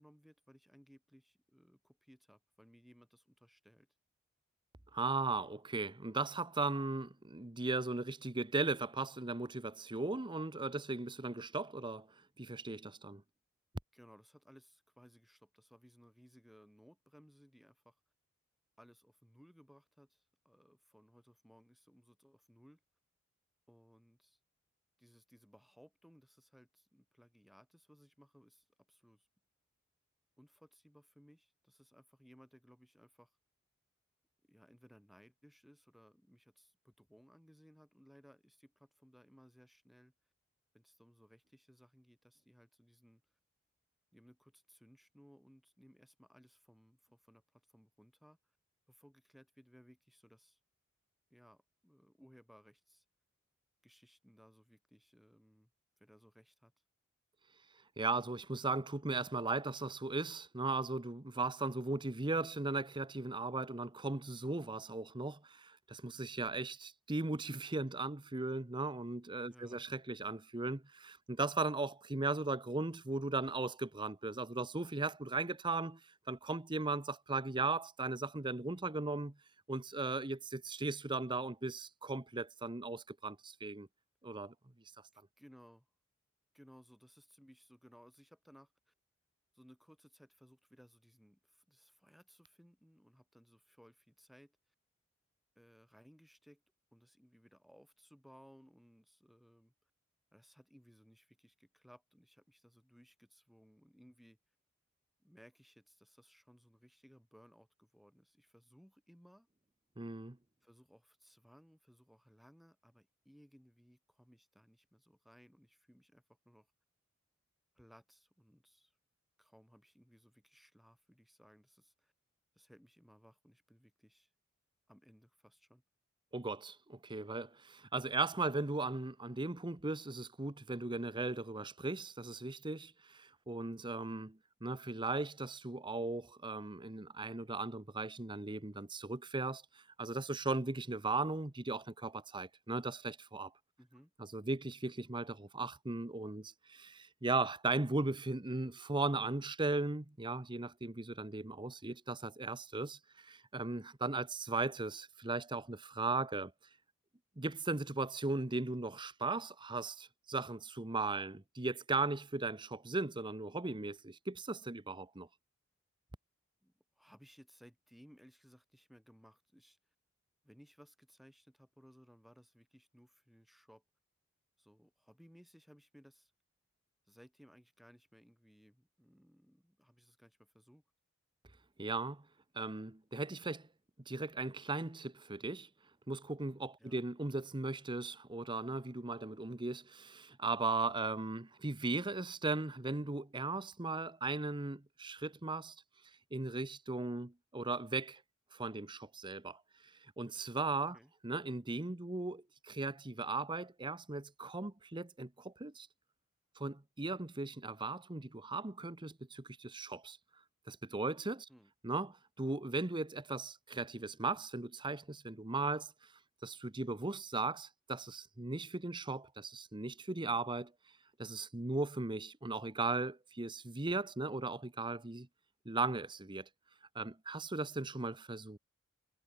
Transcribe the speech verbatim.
genommen wird, weil ich angeblich, äh, kopiert habe, weil mir jemand das unterstellt. Ah, okay. Und das hat dann dir so 'ne richtige Delle verpasst in der Motivation und, äh, deswegen bist du dann gestoppt oder wie verstehe ich das dann? Genau, das hat alles quasi gestoppt. Das war wie so 'ne riesige Notbremse, die einfach alles auf Null gebracht hat. Äh, von heute auf morgen ist der Umsatz auf Null. Und dieses diese Behauptung, dass es halt 'n Plagiat ist, was ich mache, ist absolut unvorziehbar für mich. Das ist einfach jemand, der, glaube ich, einfach ja, entweder neidisch ist oder mich als Bedrohung angesehen hat. Und leider ist die Plattform da immer sehr schnell, wenn's da um so rechtliche Sachen geht, dass die halt so diesen die haben 'ne kurze Zündschnur und nehmen erst mal alles vom vo von der Plattform runter, bevor geklärt wird, wer wirklich so das, ja, äh, Urheberrechtsgeschichten da so wirklich, ähm wer da so Recht hat. Ja, also, ich muss sagen, tut mir erst mal leid, dass das so ist, ne? Also, du warst dann so motiviert in deiner kreativen Arbeit und dann kommt so was auch noch. Das muss sich ja echt demotivierend anfühlen, ne, und, äh, sehr, sehr Ja. schrecklich anfühlen. Und das war dann auch primär so der Grund, wo du dann ausgebrannt bist. Also, du hast so viel Herzblut reingetan, dann kommt jemand, sagt Plagiat, deine Sachen werden runtergenommen und, äh, jetzt jetzt stehst du dann da und bist komplett dann ausgebrannt deswegen. Oder wie ist das dann? Genau. Genau so, das ist ziemlich so genau. Also, ich habe danach so 'ne kurze Zeit versucht, wieder so diesen F das Feuer zu finden und habe dann so voll viel Zeit, äh, reingesteckt, um das irgendwie wieder aufzubauen und, ähm, das hat irgendwie so nicht wirklich geklappt und ich habe mich da so durchgezwungen und irgendwie merke ich jetzt, dass das schon so 'n richtiger Burnout geworden ist. Ich versuche immer Mhm. versuche auf Zwang, versuche auch lange, aber irgendwie komme ich da nicht mehr so rein und ich fühle mich einfach nur noch platt und kaum habe ich irgendwie so wirklich Schlaf, würde ich sagen. Das ist das hält mich immer wach und ich bin wirklich am Ende fast schon. Oh Gott, okay, weil also, erst mal, wenn du an an dem Punkt bist, ist es gut, wenn du generell darüber sprichst, das ist wichtig. Und, ähm, ne, vielleicht, dass du auch, ähm, in den ein oder anderen Bereichen dein Leben dann zurückfährst. Also, das ist schon wirklich 'ne Warnung, die dir auch dein Körper zeigt, ne? Das vielleicht vorab. Mhm. Also, wirklich, wirklich mal darauf achten und, ja, dein Wohlbefinden vorne anstellen, ja, je nachdem, wie so dein Leben aussieht. Das als Erstes. Ähm, dann als Zweites vielleicht auch 'ne Frage. Gibt's denn Situationen, in denen du noch Spaß hast, Sachen zu malen, die jetzt gar nicht für deinen Shop sind, sondern nur hobbymäßig? Gibt's das denn überhaupt noch? Habe ich jetzt seitdem ehrlich gesagt nicht mehr gemacht. Ich wenn ich was gezeichnet habe oder so, dann war das wirklich nur für den Shop. So hobbymäßig habe ich mir das seitdem eigentlich gar nicht mehr irgendwie hm, habe ich das gar nicht mehr versucht. Ja, ähm, da hätte ich vielleicht direkt einen kleinen Tipp für dich. Du musst gucken, ob du Ja. den umsetzen möchtest oder, ne, wie du mal damit umgehst. Aber, ähm, wie wäre es denn, wenn du erst mal einen Schritt machst in Richtung oder weg von dem Shop selber? Und zwar, Okay. ne, indem du die kreative Arbeit erstmals komplett entkoppelst von irgendwelchen Erwartungen, die du haben könntest bezüglich des Shops. Das bedeutet, Hm. ne, du wenn du jetzt etwas Kreatives machst, wenn du zeichnest, wenn du malst, dass du dir bewusst sagst: „Das ist nicht für den Shop, das ist nicht für die Arbeit, das ist nur für mich und auch egal, wie es wird, ne, oder auch egal, wie lange es wird.“ Ähm, hast du das denn schon mal versucht?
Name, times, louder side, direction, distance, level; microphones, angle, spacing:
voice 1, 0.0-3.9 13.9-18.0 18.8-22.8 23.7-24.4 25.0-29.3 30.4-33.4 34.5-40.1 40.7-43.2 44.1-48.4 48.9-50.6 51.3-53.1 53.8-55.7 56.0-56.7 69.4-69.9 85.1-85.9 86.5-88.9 89.5-94.7 95.6-96.6 96.9-99.7 100.3-104.4 105.2-109.5 110.6-116.7 117.8-118.9 119.4-122.1 122.6-124.3 124.9-125.8 143.8-144.1 166.6-169.8 170.4-173.8 174.6-176.3 177.1-180.8 186.8-187.1 200.9-201.1 211.5-211.7, equal, ahead, 7.1 m, -63 dB
voice 2, 4.9-12.1 12.4-13.2 58.0-76.0 76.3-79.4 79.7-83.9 84.2-84.5 110.0-110.4 126.3-143.5 144.3-156.5 157.4-165.3 181.8-182.2 182.5-183.7 184.1-185.7 186.1-195.8 196.3-198.2 198.5-199.6 200.2-201.0 201.2-205.9 206.6-210.2 210.7-211.5 211.8-215.9 216.4-220.7 221.2-225.3 225.6-226.5 226.9-228.6, right 3 dB, 25° right, 1.0 m, -37 dB
head